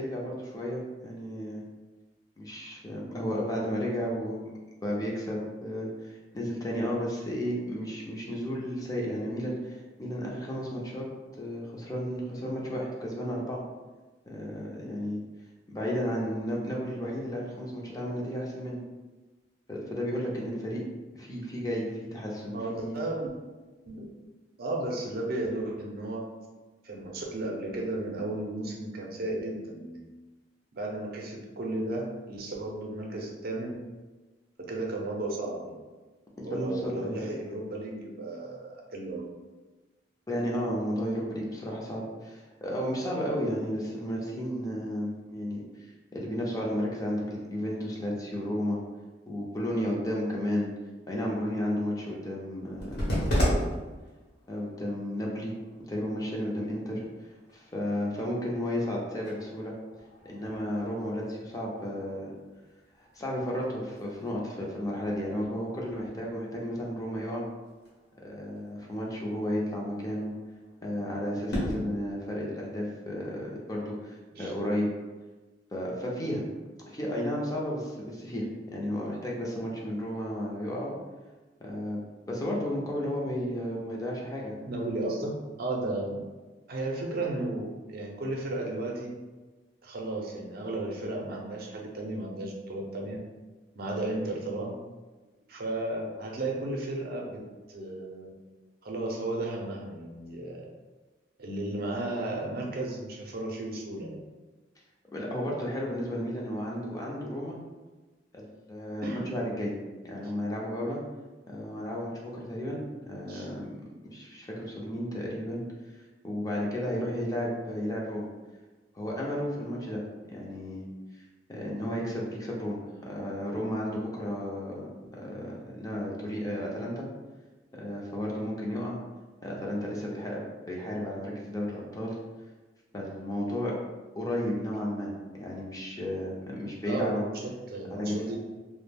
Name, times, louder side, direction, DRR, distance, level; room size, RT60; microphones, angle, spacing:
voice 1, 0.0-1.6 2.4-4.4 4.8-11.1 11.4-13.6 14.3-15.2 15.7-18.8 19.7-20.8 21.1-23.0 36.4-37.2 40.3-48.8 49.3-50.7 51.1-53.1 53.4-53.7 54.5-55.5 55.9-57.0 57.5-59.7 60.2-62.3 63.0-67.4 68.2-70.3 70.8-74.9 75.7-76.5 76.9-78.5 78.7-80.9 81.6-82.0 82.3-84.5 105.1-107.6 108.3-109.7 110.0-111.0 111.5-113.7 114.0-115.6 116.2-118.3 118.9-120.0 120.3-120.8 121.5-124.8 125.1-127.1 127.7-129.0 129.4-132.1 132.9-133.7 134.2-135.1 135.4-137.2 137.9-138.2, equal, 20° left, -3 dB, 0.5 m, -33 dB
voice 2, 22.5-23.3 23.8-24.1 24.6-26.3 26.8-30.0 30.7-33.7 34.6-35.8 36.4-39.2 74.3-74.5 84.6-86.3 86.7-89.1 89.8-93.2 93.7-94.8 95.5-97.4 97.7-98.3 98.8-100.6 101.4-104.2 109.0-109.4 110.2-110.3 113.3-113.5 136.9-138.4, right 2 dB, 60° right, -1 dB, 0.5 m, -34 dB
sound 1, 52.6-71.7, equal, 65° left, 0.9 m, -38 dB
2.4 x 2.0 x 3.3 m, 1.2 s
head